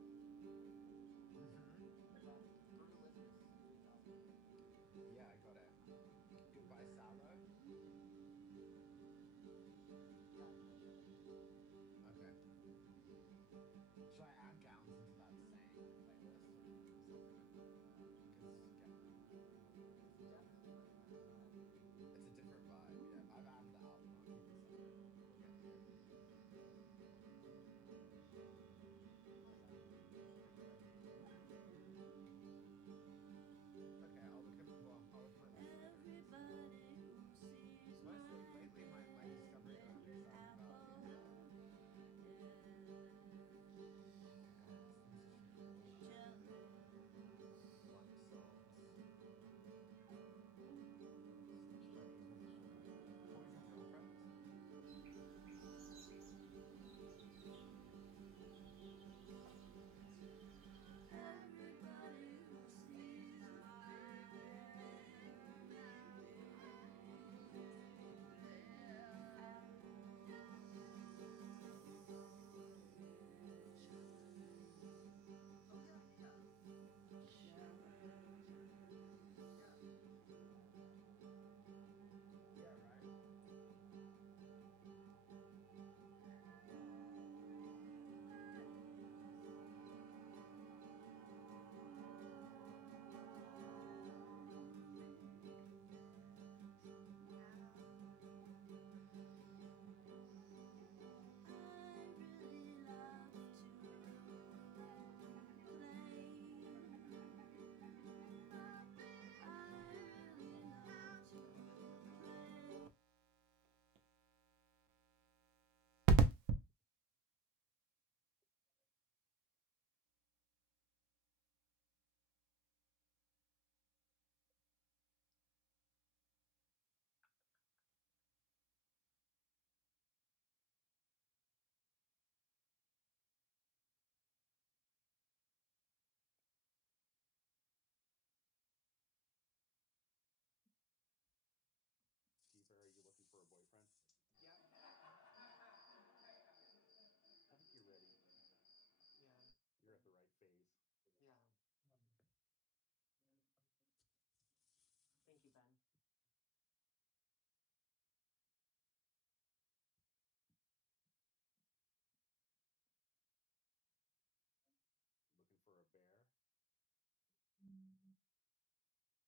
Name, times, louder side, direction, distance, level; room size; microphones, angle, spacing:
voice 1, 0.0-116.5, right 5 dB, 80° right, 0.7 m, -51 dB
voice 2, 1.4-1.8 5.1-5.8 6.5-7.4 12.0-12.4 14.1-17.5 18.3-18.9 19.6-20.0 22.1-24.9 25.3-25.8 34.0-36.5 38.0-41.6 44.3-46.1 46.5-46.9 47.9-49.0 51.5-52.8 53.3-54.3 73.7-74.8 82.6-83.2 142.4-144.4 145.0-145.2 148.3-148.6 149.8-150.1 151.1-151.2 151.8-152.1 153.2-153.9 154.6-155.6 164.7-164.8 167.6-168.1, left 1 dB, ahead, 0.3 m, -70 dB
voice 3, 2.7-4.2 8.9-9.5 10.3-11.1 20.0-21.5 29.4-29.8 30.2-31.5 55.0-55.3 59.2-59.3 70.7-71.2 71.5-71.6 75.7-76.5 79.6-79.8 80.1-80.6 89.2-89.9 111.5-112.5 144.4-144.6 149.1-149.5 151.2-151.5 155.3-155.8, left 6 dB, 65° left, 0.9 m, -73 dB
sound 1, 54.8-61.2, right 4 dB, 45° right, 0.9 m, -67 dB
voice 4, 142.5-143.9 145.4-145.6 147.5-148.1 149.8-150.7 165.3-166.3, left 4 dB, 25° left, 0.7 m, -74 dB
Human voice / Cricket, 144.3-149.5, left 3 dB, 90° left, 1.1 m, -67 dB
3.2 x 2.2 x 3.0 m
cardioid pair, 90°, 30 cm